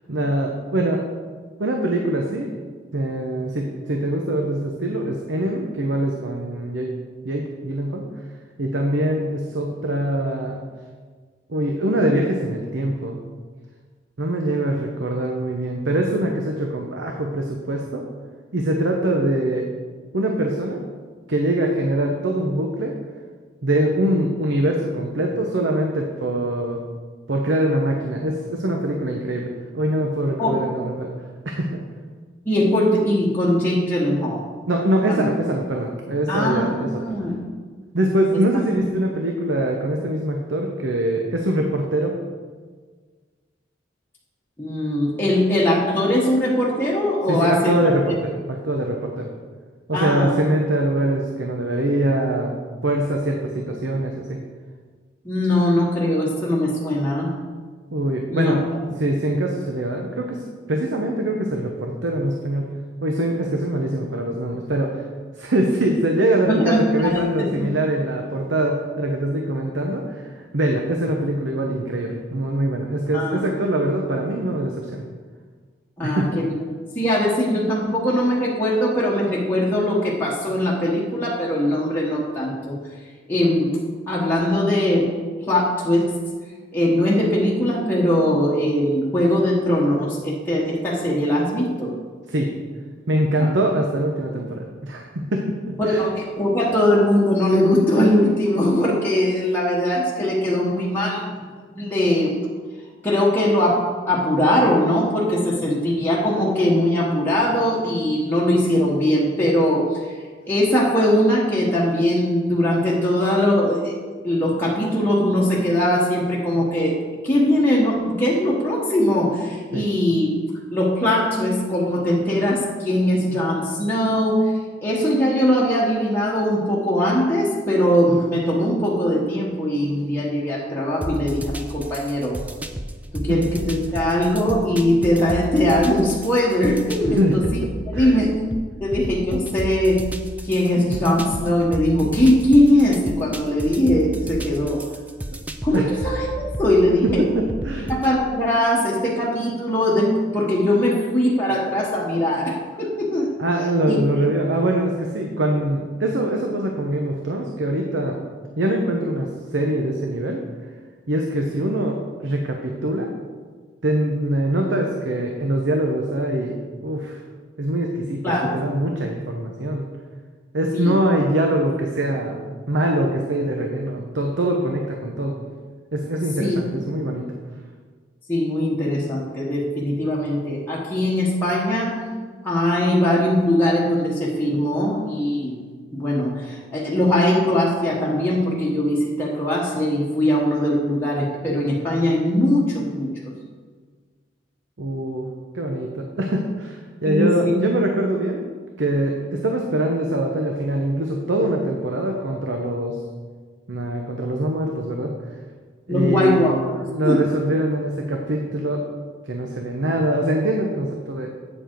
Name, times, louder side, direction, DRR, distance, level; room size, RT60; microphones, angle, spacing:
voice 1, 0.1-1.0 1.6-2.5 2.9-6.9 7.2-8.0 8.6-10.6 11.5-13.2 14.2-18.0 18.5-19.7 20.1-20.8 21.3-22.9 23.6-26.8 27.3-31.1 31.5-31.8 34.7-36.9 37.9-42.1 47.3-48.2 48.5-49.3 49.9-52.5 52.8-54.4 57.9-58.7 59.0-60.4 60.7-62.7 63.0-65.0 65.4-75.0 76.0-76.4 92.3-92.6 93.1-96.0 119.7-119.8 133.3-133.4 137.1-137.5 137.9-138.2 145.7-145.9 147.0-147.9 153.4-158.2 158.6-160.4 161.1-162.0 162.2-163.1 163.8-167.2 167.6-169.8 170.5-175.3 175.9-177.2 194.8-195.3 195.5-198.5 198.8-203.0 203.7-205.1 205.9-206.5 206.9-208.8 209.3-211.3, right 1 dB, 75° right, 2 dB, 0.8 m, -23 dB
voice 2, 32.4-34.4 35.1-35.2 36.3-37.3 38.3-38.4 38.8-38.9 44.6-47.7 49.9-50.4 55.2-57.3 58.3-58.5 66.5-67.2 67.6-67.7 73.1-73.4 76.0-76.5 76.9-82.8 83.3-83.8 84.1-85.1 85.5-86.2 86.7-91.9 93.4-93.5 95.8-101.3 101.7-102.4 103.0-110.2 110.5-114.0 114.2-117.0 117.2-120.3 120.7-124.5 124.8-132.4 133.1-137.4 137.8-138.4 138.8-140.0 140.4-144.8 145.6-147.3 147.9-153.3 153.8-154.2 168.2-168.5 170.7-171.0 176.4-176.6 178.3-182.0 182.4-193.3 197.0-197.5 205.9-206.8 207.0-207.2, left 1 dB, 10° left, -6 dB, 1.1 m, -20 dB
sound 1, 131.0-148.2, right 1 dB, 10° right, 0.3 m, -32 dB
8.7 x 7.1 x 4.5 m, 1.5 s
head